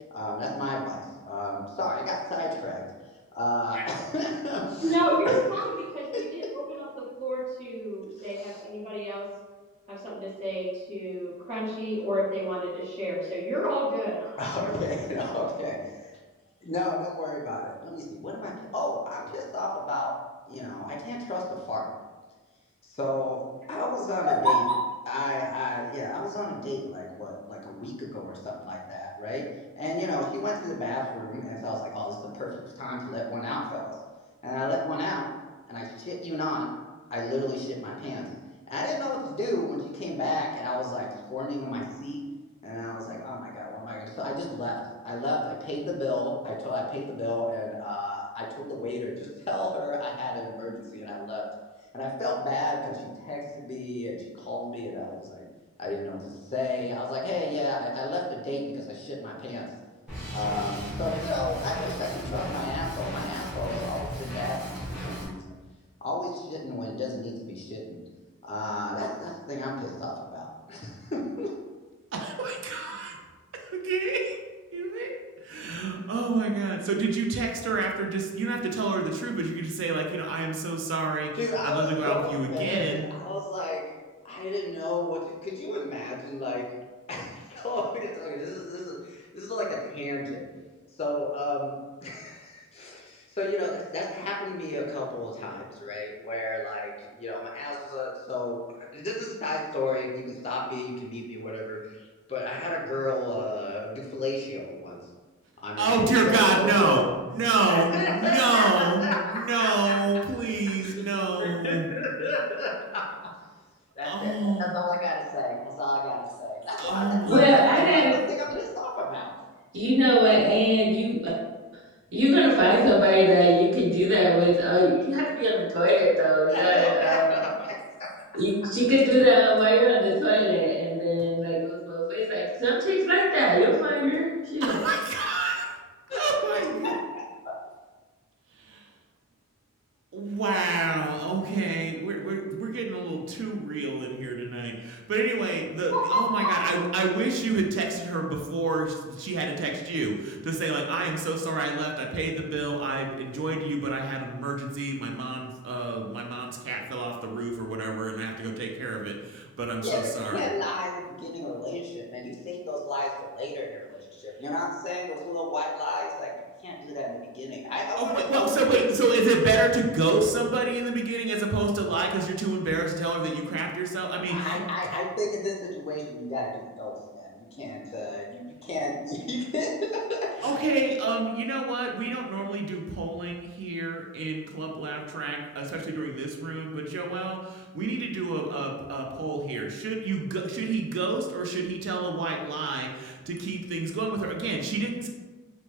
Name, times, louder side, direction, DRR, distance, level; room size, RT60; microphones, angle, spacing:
voice 1, 0.1-2.8 3.3-5.4 6.1-6.5 8.2-8.6 14.4-16.2 16.6-20.1 20.5-21.9 22.9-23.4 23.7-24.6 25.1-29.4 29.8-33.9 34.4-35.3 35.7-36.7 37.1-38.3 38.7-42.2 42.6-44.8 45.0-51.4 51.9-55.4 55.8-59.7 60.3-65.5 66.0-68.0 68.4-71.5 81.4-83.9 84.2-86.7 87.1-90.5 91.0-91.8 92.0-105.1 105.6-107.0 107.7-109.3 109.6-110.0 110.8-111.0 111.4-113.0 114.0-119.3 126.5-128.1 136.1-136.2 136.5-137.0 137.5-137.6 159.8-166.3 166.6-168.8 174.3-180.6, left 1 dB, 30° left, -1 dB, 0.4 m, -32 dB
voice 2, 4.8-6.4 6.8-6.9 7.2-9.2 9.9-14.7 24.2-24.8 117.0-117.2 145.9-146.8, equal, 40° right, -8 dB, 1.0 m, -29 dB
Drum kit, 60.1-65.2, equal, 5° right, 0.9 m, -36 dB
voice 3, 72.1-73.2 73.6-74.4 74.7-75.2 75.4-81.3 81.6-83.0 105.8-109.1 109.3-111.9 114.0-114.7 116.8-117.8 134.6-135.7 136.1-136.9 140.1-160.5 168.0-174.6 180.4-195.1, right 3 dB, 75° right, 2 dB, 0.4 m, -28 dB
voice 4, 117.3-118.1 119.7-121.3 122.1-127.4 128.3-134.8, equal, 90° right, -6 dB, 0.9 m, -21 dB
3.0 x 2.1 x 3.0 m, 1.3 s
head